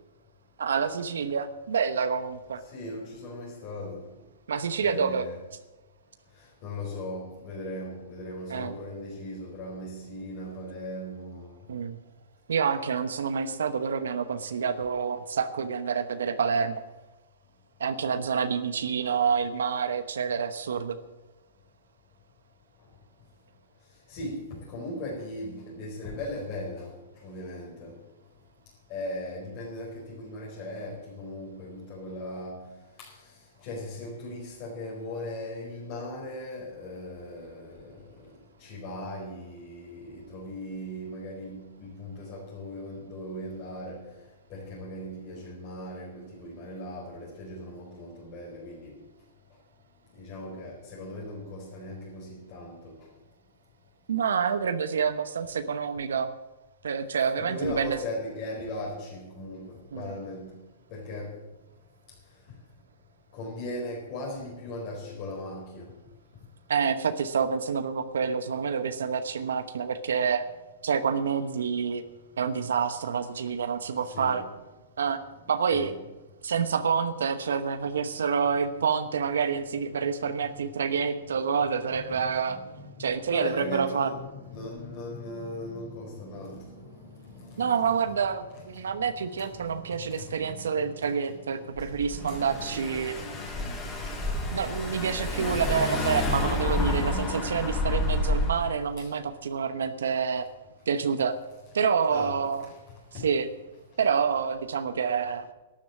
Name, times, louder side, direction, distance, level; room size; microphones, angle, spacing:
voice 1, 0.6-2.6 4.5-5.3 8.5-8.7 11.7-12.0 12.5-16.8 17.8-21.0 54.1-56.3 56.8-58.0 59.9-60.2 66.7-70.4 70.8-72.0 72.4-74.4 75.0-75.2 75.5-75.9 76.4-82.6 83.0-84.1 87.6-93.2 94.5-100.5 100.9-101.4 101.7-102.7 103.2-103.5 104.0-105.5, right 6 dB, 85° right, 1.0 m, -28 dB
voice 2, 2.6-4.1 4.8-5.4 6.4-11.6 24.1-26.9 27.2-28.0 28.9-32.7 33.0-33.3 33.6-44.1 44.5-49.0 50.1-53.1 57.4-60.5 60.9-61.4 63.3-65.9 74.0-74.4 75.7-76.0 80.2-81.3 81.7-88.2 88.5-92.5 96.8-97.2 99.0-99.1 102.1-102.8 103.1-103.3, left 1 dB, 45° left, 4.7 m, -39 dB
Car / Engine, 91.8-98.7, left 2 dB, 20° left, 4.9 m, -29 dB
12.0 x 10.5 x 7.2 m
hypercardioid pair, 130°, 0 cm